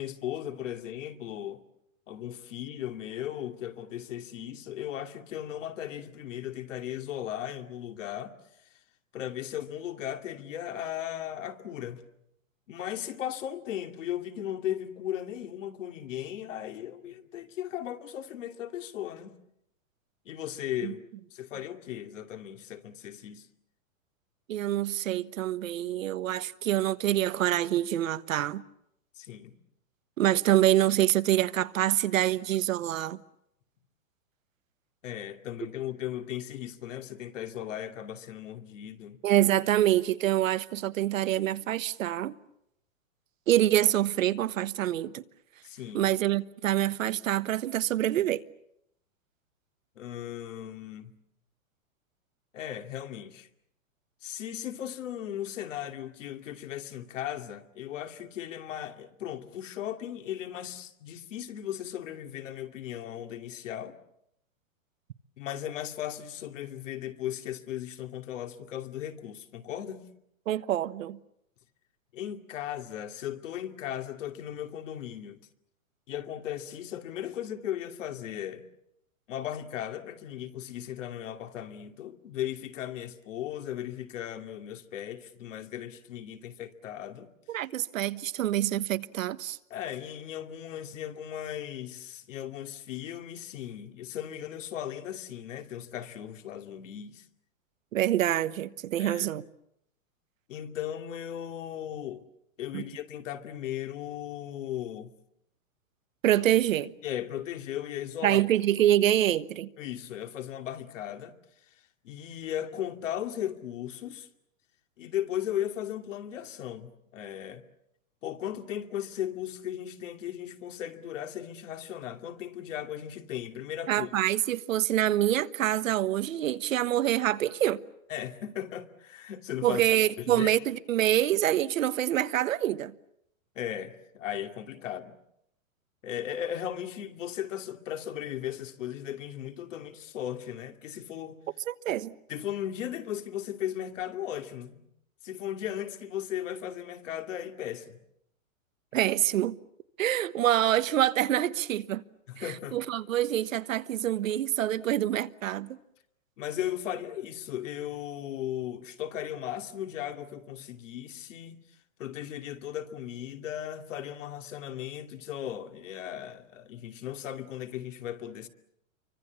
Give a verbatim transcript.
esposa, por exemplo, algum filho meu que acontecesse isso, eu acho que eu não mataria de primeira, eu tentaria isolar em algum lugar para ver se algum lugar teria a, a cura. Mas se passou um tempo e eu vi que não teve cura nenhuma com ninguém, aí eu ia ter que acabar com o sofrimento da pessoa, né? E você, você faria o que exatamente se acontecesse isso? Eu não sei também. Eu acho que eu não teria coragem de matar. Sim. Mas também não sei se eu teria a capacidade de isolar. É, também tem, o- tem, o- tem esse risco, né? Você tentar isolar e acabar sendo mordido. Exatamente. Então eu acho que eu só tentaria me afastar. Iria sofrer com afastamento. Sim. Mas eu ia tentar me afastar para tentar sobreviver. Hum, é, realmente. Se, se fosse num, num cenário que, eu- que eu tivesse em casa, eu acho que ele é mais. Pronto, o shopping ele é mais difícil de você sobreviver, na minha opinião, a onda inicial, mas é mais fácil de sobreviver depois que as coisas estão controladas por causa do recurso, concorda? Concordo. Em casa, se eu tô em casa, tô aqui no meu condomínio, e acontece isso, a primeira coisa que eu ia fazer é uma barricada para que ninguém conseguisse entrar no meu apartamento, verificar minha esposa, verificar meu- meus pets, tudo mais, garantir que ninguém está infectado. Será que os pets também são infectados? É, em, em algumas, em algumas, em alguns filmes, sim. E, se eu não me engano, eu sou a lenda, sim, né? Tem os cachorros lá, zumbis. Verdade, você tem razão. Então eu eu iria tentar primeiro Proteger, é, proteger, eu ia para isolar impedir que ninguém entre. isso, eu ia fazer uma barricada, ia contar os recursos e depois eu ia fazer um plano de ação. É, pô, quanto tempo com esses recursos que a gente tem aqui a gente consegue durar se a gente racionar? Quanto tempo de água a gente tem? Primeira coisa. Rapaz, se fosse na minha casa hoje, a gente ia morrer rapidinho. É. Você não faz Porque nada, né? começo de mês a gente não fez mercado ainda. É, aí é complicado. É, é- é realmente você tá para sobreviver a essas coisas depende muito totalmente de sorte, né? Porque se for Com certeza. se for num dia depois que você fez mercado, ótimo. Se for um dia antes que você vai fazer mercado, aí péssimo. Péssimo. Uma ótima alternativa. Por favor, gente, ataque zumbi só depois do mercado. Mas eu faria isso. Eu estocaria o máximo de água que eu conseguisse, protegeria toda a comida, faria um racionamento de, ó, é, a gente não sabe quando é que a gente vai poder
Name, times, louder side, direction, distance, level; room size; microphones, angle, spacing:
voice 1, 0.0-1.6 2.1-8.4 9.1-12.1 12.7-19.4 20.3-21.0 21.3-23.5 29.2-29.6 35.0-39.2 45.6-46.1 50.0-51.1 52.5-53.5 54.2-64.0 65.4-70.1 72.1-75.4 76.1-78.6 79.3-87.3 89.7-97.2 99.0-99.3 100.5-102.2 102.6-105.1 107.0-108.4 109.8-111.4 112.0-114.3 115.0-117.6 118.2-124.1 128.1-129.8 130.2-130.5 133.5-135.2 136.0-141.4 142.3-144.9 145.2-148.0 152.3-152.8 156.4-161.6 162.0-168.5, left 11 dB, 60° left, 2.7 m, -37 dB
voice 2, 24.5-28.6 30.2-33.2 39.2-42.4 43.5-45.2 45.9-48.4 70.5-71.2 87.5-89.6 97.9-99.4 102.7-102.8 106.2-106.9 108.2-109.7 123.9-127.8 129.6-132.9 141.7-142.1 148.9-149.6 150.0-152.0 152.4-155.7, right 12 dB, 70° right, 1.3 m, -26 dB
28.5 x 24.5 x 7.3 m
hypercardioid pair, 155°, 41 cm